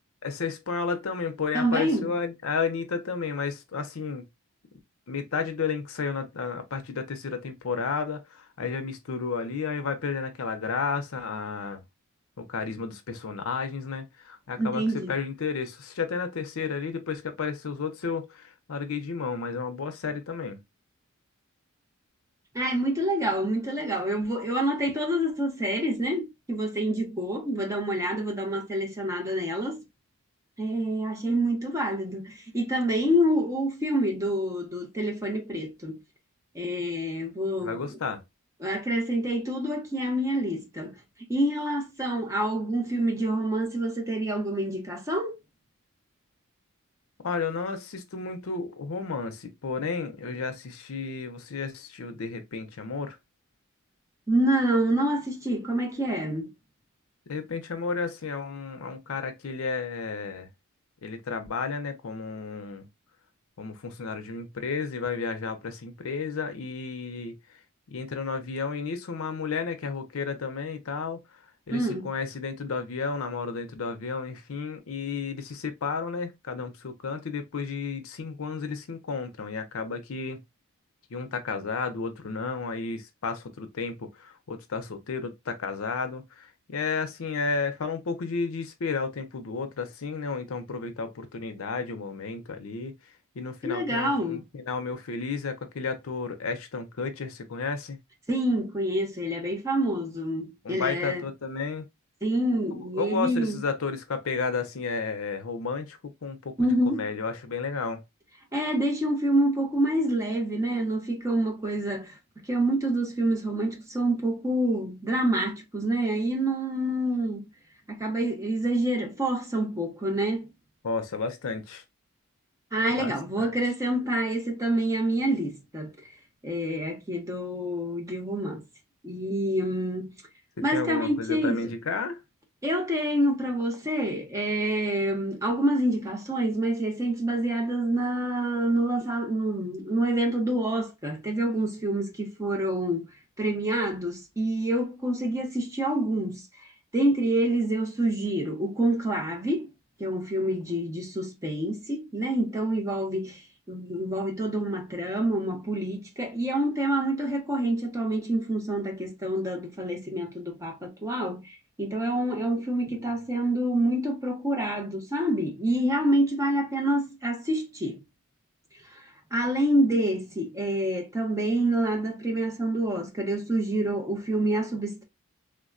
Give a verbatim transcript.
Essa é espanhola também, porém apareceu Também? a, a Anitta também, mas assim, metade do elenco saiu na- a, a partir da terceira temporada, aí já misturou ali, aí vai perdendo aquela graça, a- o carisma dos personagens, né? Aí acaba que você Entendi. perde o interesse. Você já tem na terceira ali, depois que apareceu os outros, eu larguei de mão, mas é uma boa série também. Ah, é muito legal, muito legal. Eu vou, eu anotei todas essas séries, né, que você indicou. Vou dar uma olhada, vou dar uma selecionada nelas. É, achei muito válido. E também o, o filme do, do Telefone Preto. É, Vai vou, gostar. acrescentei tudo aqui à minha lista. Em relação a algum filme de romance, você teria alguma indicação? Olha, eu não assisto muito romance, porém, eu já assisti. Você já assistiu De Repente Amor? Não, não assisti. Como é que é? De Repente Amor é assim, é um, é um cara que ele é. Ele trabalha, né, como um, como funcionário de uma empresa e vai viajar para essa empresa e, e entra no avião e nisso uma mulher, né, que é roqueira também e tal. Eles se Hum, conhecem dentro do avião, namoram dentro do avião, enfim, e eles se separam, né, cada um pro seu canto e depois de cinco anos eles se encontram e acaba que que um tá casado, o outro não, aí passa outro tempo, outro tá solteiro, outro tá casado. E é assim, é, fala um pouco de, de esperar o tempo do outro, assim, né? Ou então aproveitar a oportunidade, o momento ali. E no que final tem um, legal. um final meio feliz, é com aquele ator Ashton Kutcher, você conhece? Sim, conheço. Ele é bem famoso. Um Ele baita é, ator também. sim, Eu, e eu gosto desses ele. atores com a pegada assim, é, é, romântico com um pouco de Uhum. comédia, eu acho bem legal. É, deixa um filme um pouco mais leve, né? Não fica uma coisa. Porque muitos dos filmes românticos são um pouco dramáticos, né? Aí não, não- acaba exagerando, força um pouco, né? Gosta bastante, Ah, legal. Vou bastante. acrescentar esse também à minha lista, é, aqui do de romance. E hum, Você tem alguma basicamente é coisa para me isso. indicar? Eu tenho para você é, algumas indicações mais recentes baseadas na, no, lança- no, no evento do Oscar. Teve alguns filmes que foram premiados e eu consegui assistir alguns. Dentre eles, eu sugiro o Conclave, que é um filme de, de suspense, né? Então envolve, envolve toda uma trama, uma política, e é um tema muito recorrente atualmente em função da questão da- do falecimento do Papa atual. Então é um, é um filme que está sendo muito procurado, sabe? E realmente vale a pena assistir. Além desse, é, também lá da premiação do Oscar, eu sugiro o filme A Substância.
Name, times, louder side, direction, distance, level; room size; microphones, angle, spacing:
voice 1, 0.2-4.2 5.1-11.8 12.4-20.6 37.6-38.2 47.2-53.2 57.3-60.5 61.0-62.8 63.6-67.3 67.9-71.2 71.7-80.4 81.1-92.9 93.4-98.0 100.6-101.8 102.7-106.7 107.0-108.0 120.8-121.8 122.9-123.1 123.4-123.5 130.6-132.2, left 5 dB, 70° left, 0.5 m, -32 dB
voice 2, 1.5-2.1 14.6-15.1 22.5-29.8 30.6-36.0 36.5-37.8 38.6-41.0 41.3-45.4 54.3-56.5 71.7-72.1 93.6-94.4 98.3-101.2 102.2-103.6 106.6-107.1 108.5-112.2 112.5-117.5 117.9-120.5 122.7-125.9 126.4-128.6 129.0-130.1 130.6-131.6 132.6-143.1 143.4-146.5 146.9-149.7 150.0-168.0 168.9-169.0 169.3-175.0, right 1 dB, 15° right, 0.7 m, -27 dB
3.4 x 2.2 x 2.4 m
head